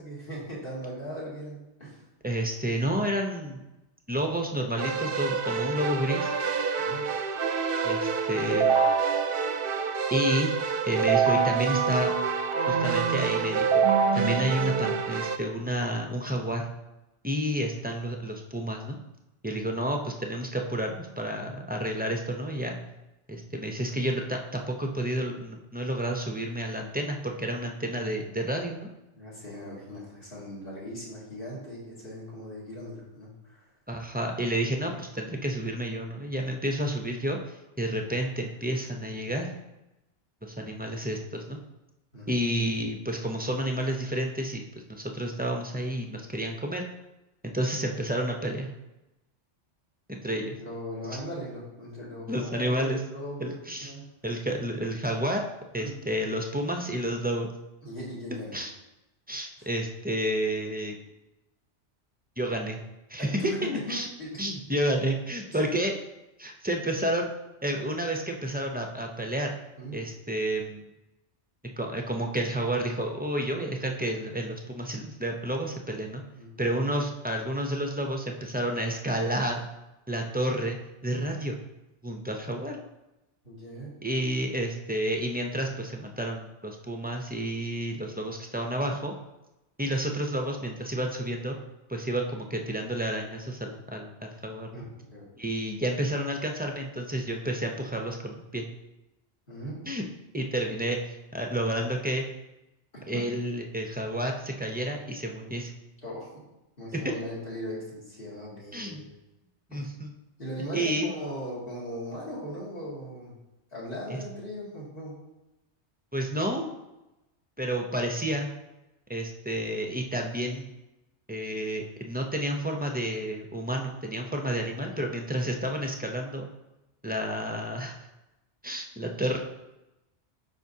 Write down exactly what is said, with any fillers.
Tan macabro que era. Este, no, eran lobos normalitos, todo, como un lobo gris. ¿Mm? Este, y eh, me dijo, y también está, justamente ahí me dijo, también hay una, pa- este, una, un jaguar y están los, los pumas, ¿no? Y le digo, no, pues tenemos que apurarnos para arreglar esto, ¿no? Y ya, este, me dice, es que yo no- ta- tampoco he podido, no, no he logrado subirme a la antena, porque era una antena de, de radio, ¿no? Ah, sí, me imagino que son larguísimas, gigantes y que se ven como de kilómetros, ¿no? Ajá, y le dije, no, pues tendré que subirme yo, ¿no? Y ya me empiezo a subir yo, y de repente empiezan a llegar los animales estos, ¿no? Mm, Y pues como son animales diferentes y pues nosotros estábamos ahí y nos querían comer, entonces se empezaron a pelear entre ellos, Los, los animales, los, entre los los jaguares y los animales, el, lobos, ¿no? el, ja- el jaguar, ¿Mm? este, los pumas y los lobos. ¿Y, y quién ganó? Este, yo gané. Ay, tú ganaste. Yo gané, porque se empezaron, eh, una vez que empezaron a, a pelear, ¿Mm? este, eh, co- eh, como que el jaguar dijo, uy, yo voy a dejar que el- el- los pumas y los le- lobos se peleen, ¿no? ¿Mm? Pero unos, algunos de los lobos empezaron a escalar la torre de radio junto al jaguar. ¿Ya? Y este, y mientras pues se mataron los pumas y los lobos que estaban abajo, y los otros lobos mientras iban subiendo, pues iban como que tirándole arañazos al, al, al jaguar, ¿no? Y ya empezaron a alcanzarme, entonces yo empecé a empujarlos con un pie ¿Mm? y terminé ah, logrando que el, el jaguar se cayera y se muriese. Oh, como si fuera en peligro de extinción, brígido. Ujú. ¿Y los animales eran Y como, como humanos o no? ¿O hablaban es- entre ellos? ¿O cómo? pues no, pero parecían, este, y también eh, no tenían forma de humano, tenían forma de animal, pero mientras estaban escalando la, la torre,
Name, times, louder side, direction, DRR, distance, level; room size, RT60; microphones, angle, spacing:
voice 1, 0.0-2.0 6.8-7.0 29.2-33.7 42.1-42.3 50.6-54.0 55.7-55.9 57.8-58.6 63.2-64.4 65.5-65.6 69.8-70.0 76.4-76.5 83.4-83.9 94.7-95.2 99.5-99.8 103.1-103.3 106.0-106.3 106.8-109.0 109.7-109.9 110.4-113.3 113.7-115.1 124.8-125.0, equal, 50° left, -6 dB, 2.6 m, -39 dB
voice 2, 2.2-3.7 4.1-6.3 7.8-8.8 10.1-10.5 10.9-12.2 12.7-13.8 14.2-16.7 17.2-19.0 19.4-22.8 23.3-28.9 33.9-37.4 37.8-39.5 40.4-41.6 42.3-44.6 44.9-46.8 47.4-48.7 50.1-50.6 52.3-53.0 53.4-53.9 54.2-55.4 55.7-57.5 58.5-58.7 59.3-60.9 62.4-62.8 63.1-64.1 64.4-66.0 66.4-67.3 67.6-69.5 69.9-70.9 71.8-76.2 76.6-79.6 80.1-80.8 81.0-81.6 82.0-82.8 84.0-89.1 89.8-91.6 91.9-94.8 95.4-98.7 99.9-100.0 100.3-102.2 103.1-105.7 108.7-109.0 109.7-110.1 110.7-111.1 114.1-114.2 116.1-116.7 117.6-118.5 119.1-120.7 121.3-126.5 127.0-128.1 128.6-129.4, right 1 dB, 10° right, 2 dB, 0.4 m, -30 dB
Keyboard (musical), 4.8-15.4, right 6 dB, 60° right, 0.8 m, -26 dB
12.0 x 5.0 x 2.8 m, 0.97 s
omnidirectional pair, 1.2 m